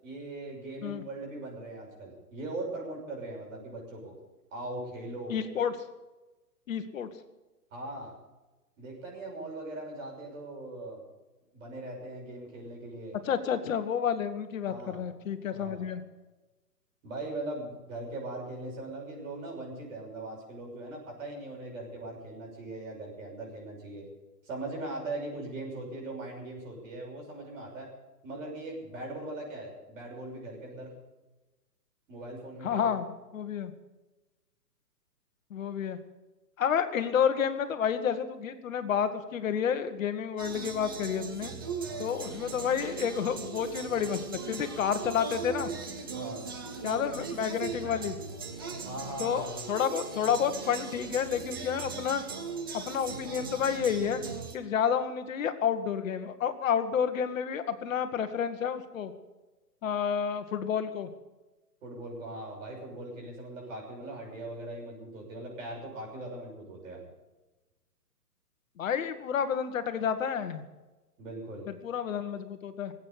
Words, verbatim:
ये गेमिंग हम्म। वर्ल्ड भी बन रहे हैं आजकल, ये और प्रमोट कर रहे हैं मतलब कि बच्चों को आओ खेलो। E sports, e sports. हाँ, देखता नहीं है मॉल वगैरह में जाते हैं तो बने रहते हैं गेम खेलने के लिए। अच्छा अच्छा अच्छा, वो वाले उनकी बात कर रहे हैं, हाँ ठीक है समझ गया। हाँ भाई मतलब घर के बाहर खेलने से मतलब कि लोग ना वंचित है, मतलब आज के लोग जो है ना पता ही नहीं उन्हें घर के बाहर खेलना चाहिए या घर के अंदर खेलना चाहिए। समझ में आता है कि कुछ गेम्स होती है जो माइंड गेम्स होती है वो समझ में आता है, मगर कि ये बैट बॉल वाला क्या है, बैट बॉल भी घर के अंदर मोबाइल फोन में हाँ खेलो। हाँ, वो भी है, वो भी है। अब इंडोर गेम में तो भाई जैसे तू की तूने बात उसकी करी है, गेमिंग वर्ल्ड की बात करी है तूने, तो उसमें तो भाई एक वो वो चीज़ बड़ी मस्त लगती थी, कार चलाते थे ना, हाँ याद है मैग्नेटिक वाली। हाँ हाँ तो हाँ थोड़ा बहुत थोड़ा बहुत फन ठीक है, लेकिन क्या है अपना अपना ओपिनियन तो भाई यही है कि ज़्यादा होनी चाहिए आउटडोर गेम, और आउटडोर गेम में भी अपना प्रेफरेंस है उसको, फुटबॉल को। फुटबॉल को, हाँ भाई फुटबॉल खेलने से मतलब काफी मतलब हड्डियां वगैरह ही मजबूत होती है, मतलब पैर तो काफी ज्यादा मजबूत होते हैं। भाई पूरा बदन चटक जाता है, बिल्कुल। फिर पूरा बदन मजबूत होता है।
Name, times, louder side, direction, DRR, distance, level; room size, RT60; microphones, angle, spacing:
voice 1, 0.0-4.1 4.5-5.4 7.7-8.1 8.8-11.0 11.5-13.2 14.7-15.1 15.5-15.9 17.0-24.1 24.4-27.9 28.2-30.9 32.1-32.9 41.8-42.1 46.1-46.4 48.8-49.7 61.8-67.0 71.2-71.7, right 2 dB, 50° right, -1 dB, 6.4 m, -40 dB
voice 2, 5.3-5.7 6.7-7.1 13.2-16.0 32.6-33.7 35.5-36.0 36.6-41.5 42.0-45.7 46.8-48.1 49.2-52.2 52.7-54.2 54.5-59.1 59.8-61.1 68.8-70.6 71.7-72.9, left 8 dB, 55° left, 9 dB, 1.6 m, -30 dB
music cuban band live ext, 40.4-54.6, right 5 dB, 15° right, 0.5 m, -39 dB
18.5 x 8.7 x 8.2 m, 1.1 s
hypercardioid pair, 140°, 49 cm